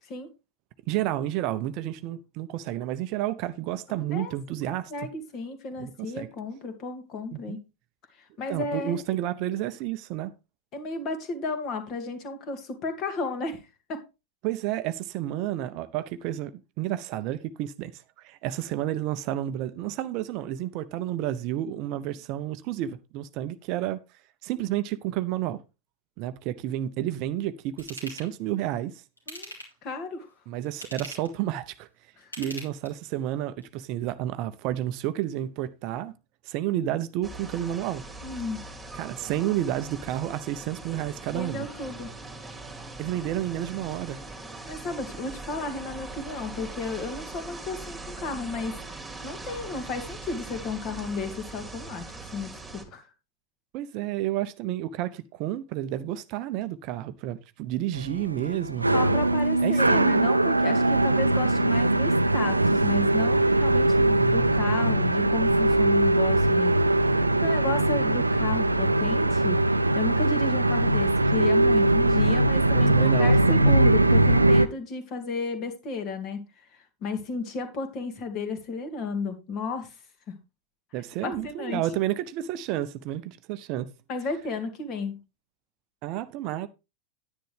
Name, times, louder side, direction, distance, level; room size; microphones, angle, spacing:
voice 1, 0.9-4.9 5.8-6.3 7.3-7.6 8.5-10.3 14.4-16.5 16.8-24.0 24.4-25.6 26.2-29.0 30.5-31.9 32.4-36.1 36.4-38.0 38.9-41.7 43.0-44.2 53.7-58.9 59.6-60.2 64.1-64.5 67.4-68.2 72.7-73.6 80.9-83.9 86.0-86.7, right 13 dB, 40° right, 0.6 m, -31 dB
voice 2, 3.9-4.3 4.7-7.6 8.2-9.0 10.7-13.6 13.9-14.0 29.3-29.5 29.8-30.3 32.2-32.5 38.2-38.6 41.3-42.1 44.6-48.8 49.2-52.1 52.3-53.1 58.9-66.7 67.1-79.9 80.3-80.4 81.2-81.8 84.1-85.2, left 3 dB, 35° left, 2.2 m, -33 dB
Ratchet pawl / Tools, 27.8-28.3 29.2-29.9 30.7-31.4 32.2-33.1 33.6-33.7, left 1 dB, 85° left, 3.7 m, -41 dB
sound 1, 37.2-52.8, right 3 dB, 5° right, 2.4 m, -41 dB
sound 2, 57.9-74.7, right 1 dB, 85° right, 0.5 m, -21 dB
10.0 x 10.0 x 3.3 m
figure-of-eight pair, 90°, 0 cm